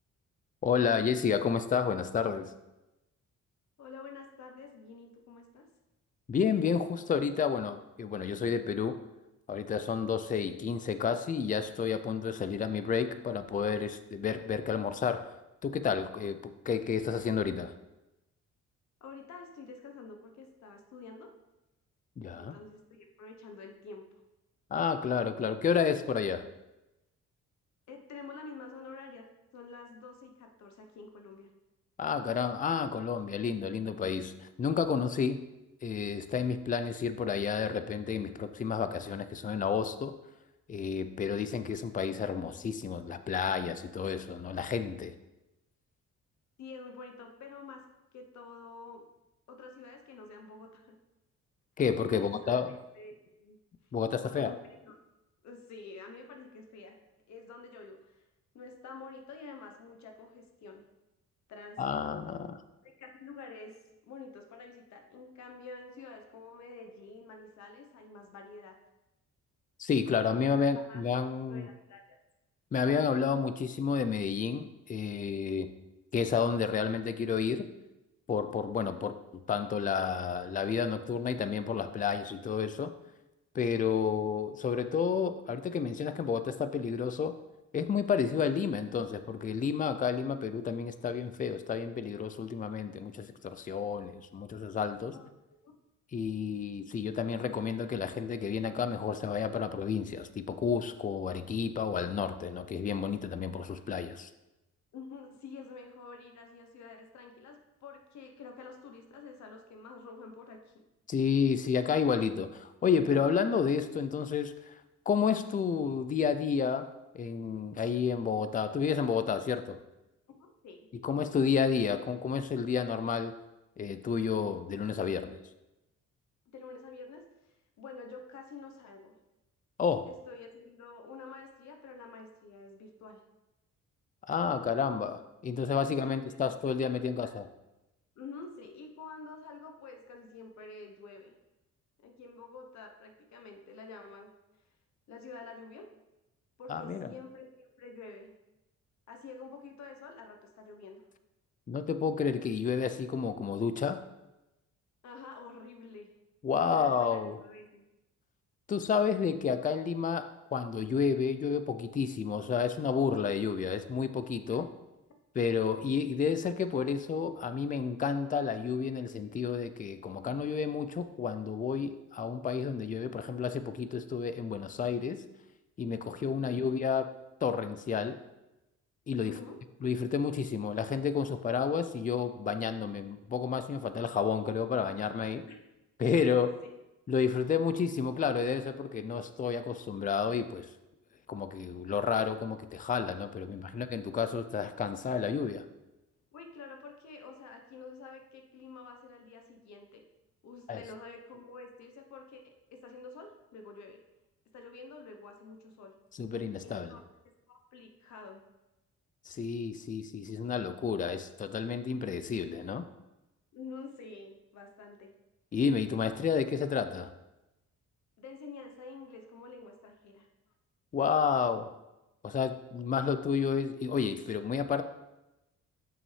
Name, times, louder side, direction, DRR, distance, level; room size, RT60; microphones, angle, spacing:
voice 1, 0.6-2.5 6.3-9.0 9.5-15.3 15.6-17.7 22.2-22.5 24.7-26.5 32.0-35.4 35.8-40.1 40.7-45.1 51.8-52.7 53.9-54.5 61.8-62.6 69.8-71.7 72.7-75.7 76.1-77.7 78.3-79.1 79.5-82.9 83.5-87.3 87.7-95.2 96.1-104.3 111.1-114.7 115.1-116.9 117.1-119.8 121.0-123.3 123.8-125.4 129.8-130.1 134.3-137.5 146.7-147.1 151.7-154.0 156.4-157.4 158.7-164.7 165.3-175.2 175.8-177.1 177.4-178.2 179.1-179.4 179.8-185.4 186.0-186.5 187.1-190.7 191.3-195.7 200.7-200.8 206.2-207.0 209.3-212.8 215.5-217.1 220.9-221.7 222.2-224.8, left 6 dB, 25° left, 11 dB, 0.4 m, -31 dB
voice 2, 3.8-5.7 19.0-21.3 22.4-24.0 27.9-29.3 29.5-31.5 46.6-47.8 48.1-49.0 49.5-51.0 52.1-52.6 52.9-53.6 54.1-54.6 54.9-55.0 55.4-57.0 57.3-58.2 58.5-60.8 61.5-62.1 62.8-68.8 70.9-71.2 71.5-72.0 78.9-79.1 95.1-95.3 95.6-95.7 104.9-110.9 120.3-120.9 126.5-129.2 130.1-133.2 135.8-136.1 136.4-136.9 137.1-137.3 138.2-141.4 142.0-144.3 145.1-145.9 146.6-148.3 149.1-151.0 155.0-156.1 156.7-157.8 176.3-176.5 179.2-179.6 185.5-185.6 193.4-193.8 196.3-200.0 200.4-204.0 204.5-205.9 206.6-207.0 207.5-208.4 213.5-215.1 218.2-220.3, left 4 dB, 65° left, 4 dB, 0.9 m, -48 dB
7.1 x 6.0 x 3.2 m, 0.97 s
cardioid pair, 90°, 30 cm